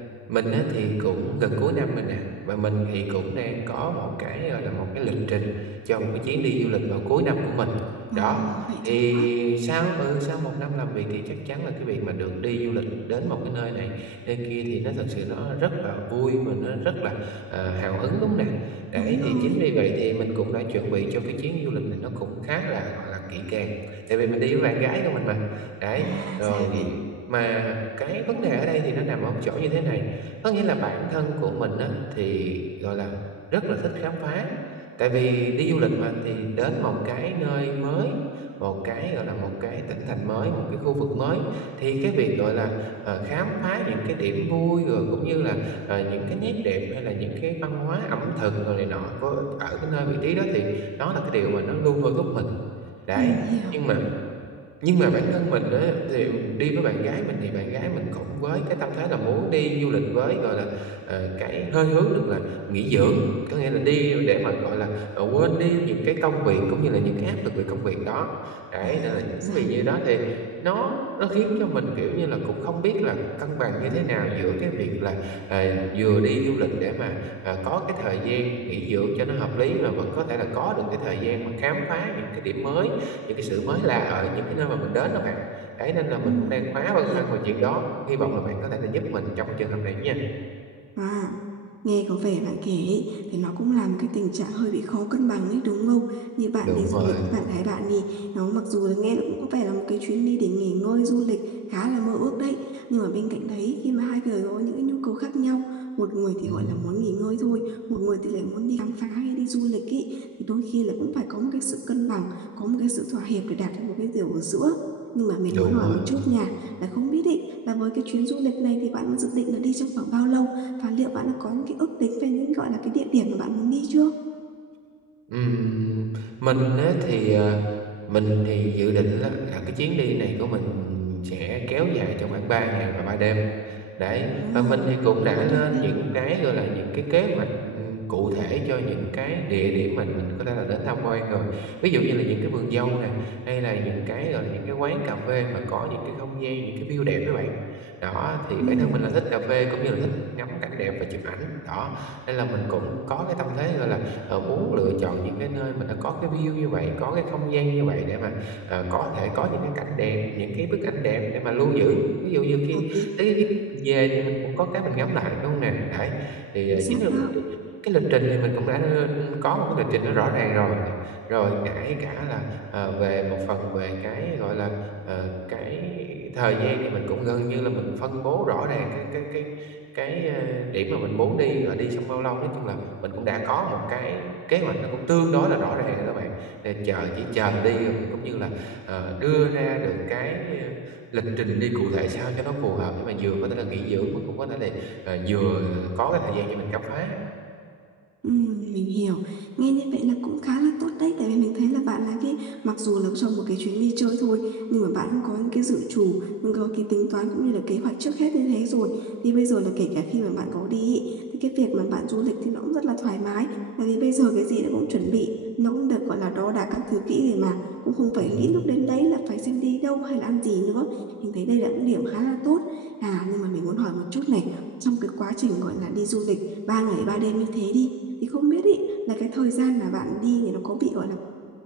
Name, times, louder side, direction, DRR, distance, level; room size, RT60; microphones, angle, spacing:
voice 1, 0.3-7.7 8.1-8.4 8.8-27.0 27.3-33.1 33.5-52.5 53.1-53.4 53.7-54.0 54.8-90.2 96.6-97.3 106.5-106.7 115.5-116.1 125.3-127.8 128.1-150.1 150.3-163.4 163.7-167.4 167.8-174.7 175.1-197.2 218.2-218.5, right 6 dB, 80° right, 5 dB, 3.7 m, -25 dB
voice 2, 8.1-8.8 9.1-9.3 19.0-19.6 26.0-26.9 53.2-53.8 68.8-69.9 86.2-87.3 91.0-91.4 91.8-101.4 101.7-114.8 115.1-117.4 117.7-124.1 134.3-134.9 135.4-135.9 148.6-149.0 162.7-163.1 166.7-167.3 198.2-211.0 211.3-213.5 213.8-215.3 215.6-220.9 221.2-222.6 223.0-226.4 226.7-227.9 228.2-231.3, right 6 dB, 40° right, 3 dB, 2.2 m, -24 dB
26.0 x 19.0 x 8.5 m, 2.2 s
supercardioid pair, 70°, 40 cm